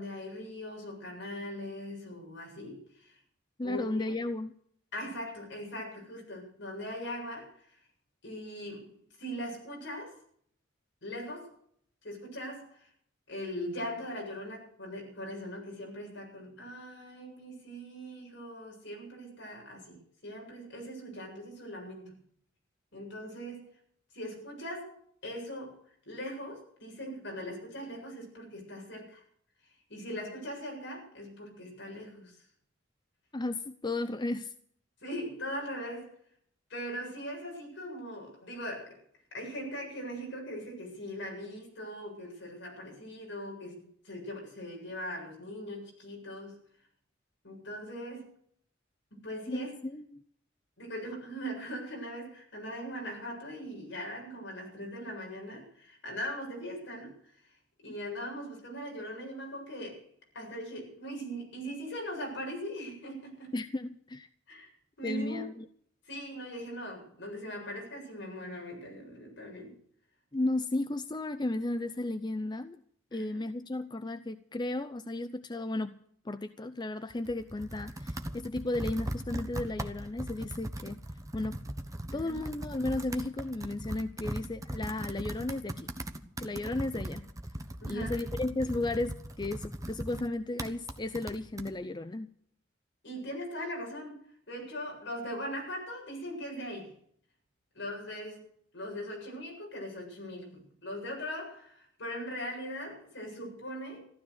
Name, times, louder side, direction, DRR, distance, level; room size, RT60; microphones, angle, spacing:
voice 1, 0.0-3.2 3.6-4.1 4.9-7.8 8.2-10.1 11.0-11.5 12.0-12.9 13.3-20.0 20.2-22.2 22.9-23.7 24.1-25.0 25.2-25.8 26.1-29.2 29.9-32.5 35.0-36.1 36.7-39.0 39.3-46.6 47.4-48.3 49.1-49.7 50.8-57.5 57.8-60.1 60.3-63.6 64.5-64.7 65.0-65.5 66.0-69.8 73.1-73.4 82.1-82.4 87.8-88.2 93.0-94.2 94.5-96.9 97.7-98.4 98.7-104.1, equal, 65° left, 0 dB, 7.7 m, -40 dB
voice 2, 3.6-4.5 33.3-34.5 49.5-50.2 63.5-64.3 65.0-65.7 70.3-72.8 73.1-75.9 76.2-81.0 81.3-81.6 82.1-85.9 86.4-87.3 87.9-92.3, left 2 dB, 25° left, 10 dB, 0.6 m, -34 dB
Computer keyboard, 77.1-91.7, right 1 dB, 15° right, 1.2 m, -39 dB
15.0 x 13.0 x 6.6 m, 0.65 s
head